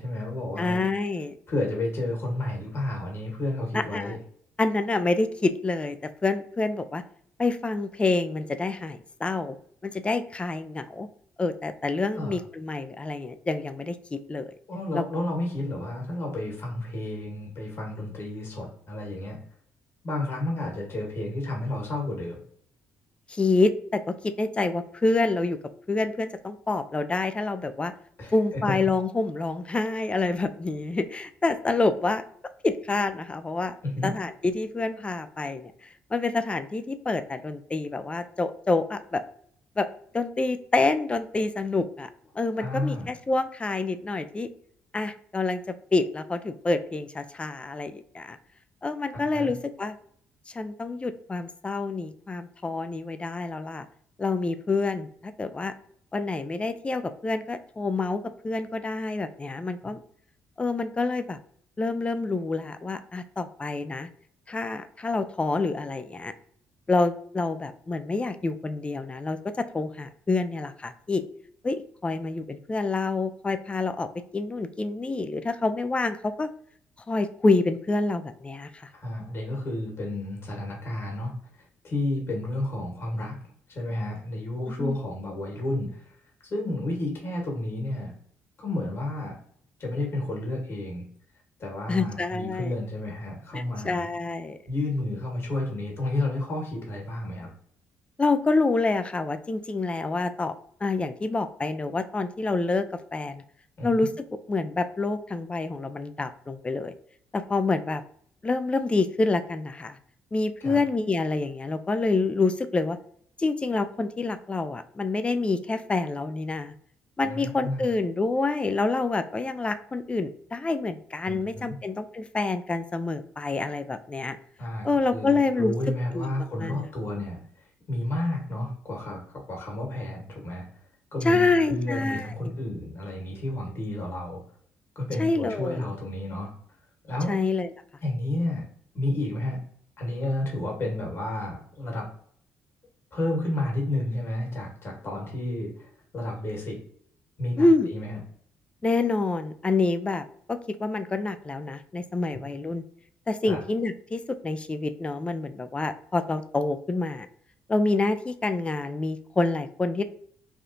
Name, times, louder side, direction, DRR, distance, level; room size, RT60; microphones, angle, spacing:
voice 1, 0.0-0.8 1.5-4.2 12.1-12.4 14.7-19.4 20.0-22.4 28.2-28.7 33.8-34.1 42.6-43.1 49.1-49.5 78.9-81.3 81.8-83.4 83.7-86.2 86.4-88.1 88.6-89.4 89.8-91.0 91.6-94.1 94.7-97.5 103.8-103.9 110.6-110.8 117.2-117.9 121.2-121.7 124.6-130.6 131.1-134.4 134.9-136.5 137.0-137.3 138.0-138.6 138.9-139.6 140.0-142.1 143.1-145.9 146.1-146.8 147.4-148.2 153.4-153.6, left 1 dB, 50° left, -1 dB, 1.5 m, -31 dB
voice 2, 0.6-1.4 3.7-4.2 4.6-7.0 7.4-9.6 9.8-11.1 11.4-14.5 14.9-15.0 23.3-25.6 25.9-27.9 28.3-32.2 32.6-33.8 34.0-39.2 39.8-39.9 40.1-42.1 42.3-44.5 44.9-48.4 48.8-49.9 50.5-53.9 54.2-55.7 56.1-60.0 60.6-61.4 61.8-64.1 64.5-66.3 66.9-71.2 71.6-76.5 77.1-78.9 84.7-84.9 91.9-92.7 93.5-94.6 98.2-100.5 100.8-102.9 103.1-103.4 103.8-104.1 104.5-106.9 107.3-108.0 108.4-110.0 110.3-113.0 113.4-116.7 117.2-124.4 124.8-125.7 126.1-126.2 126.6-126.9 131.2-132.3 135.2-135.8 137.3-137.7 147.6-147.9 148.8-152.8 153.3-157.3 157.7-160.0, left 3 dB, 20° left, 10 dB, 0.3 m, -27 dB
3.3 x 2.4 x 2.7 m, 0.63 s
supercardioid pair, 60°, 6 cm